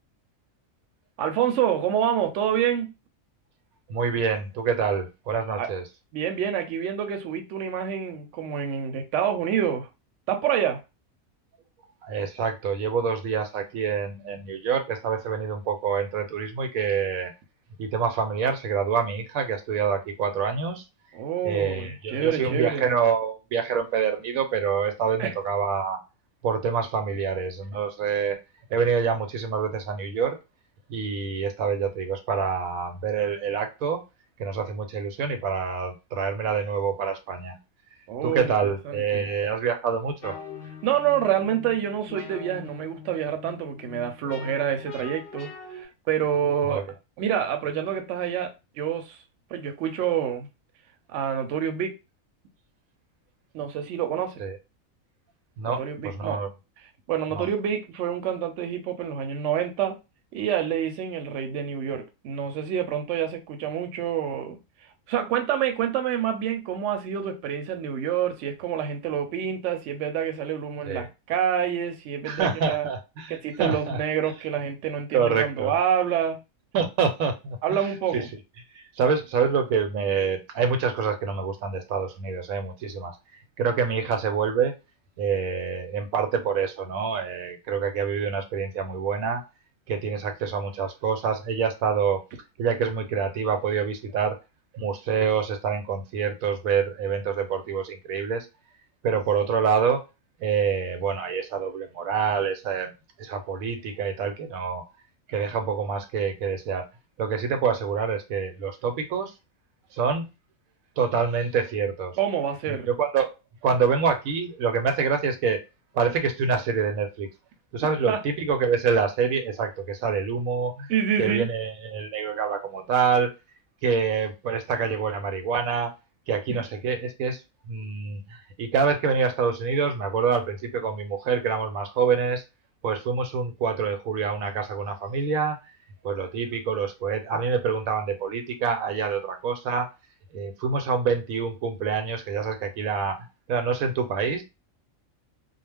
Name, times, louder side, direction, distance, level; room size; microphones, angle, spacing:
voice 1, 1.2-2.9 5.6-5.7 6.1-9.9 10.3-10.8 21.1-22.9 25.2-25.3 38.1-39.2 40.8-46.9 47.2-49.2 49.5-50.5 51.1-51.9 53.5-54.4 55.7-56.4 57.1-60.0 60.3-64.6 65.1-72.9 73.3-76.4 77.6-78.3 112.2-112.9 118.1-118.2 120.9-121.5, right 9 dB, 65° right, 0.8 m, -27 dB
voice 2, 3.9-5.8 12.0-17.3 17.8-20.8 21.4-26.0 26.4-28.4 28.7-30.4 30.9-34.0 34.4-37.6 38.2-40.4 46.7-46.8 54.4-54.6 55.6-56.5 57.3-57.5 70.8-71.1 72.3-74.0 75.1-75.7 76.7-77.9 78.1-78.2 78.7-83.2 83.6-84.7 85.2-89.4 89.9-92.2 92.6-94.4 94.7-98.5 99.0-100.0 100.4-102.9 103.2-104.8 105.3-106.9 107.2-109.3 109.9-110.3 111.0-112.2 112.7-113.3 113.6-115.6 115.9-117.3 117.7-120.9 121.2-123.3 123.8-125.9 126.3-127.4 127.7-132.4 132.8-135.6 136.0-139.9 140.3-144.4, right 6 dB, 85° right, 1.0 m, -26 dB
sound 1, 40.2-45.8, left 5 dB, 55° left, 0.7 m, -42 dB
2.3 x 2.1 x 3.3 m
omnidirectional pair, 1.4 m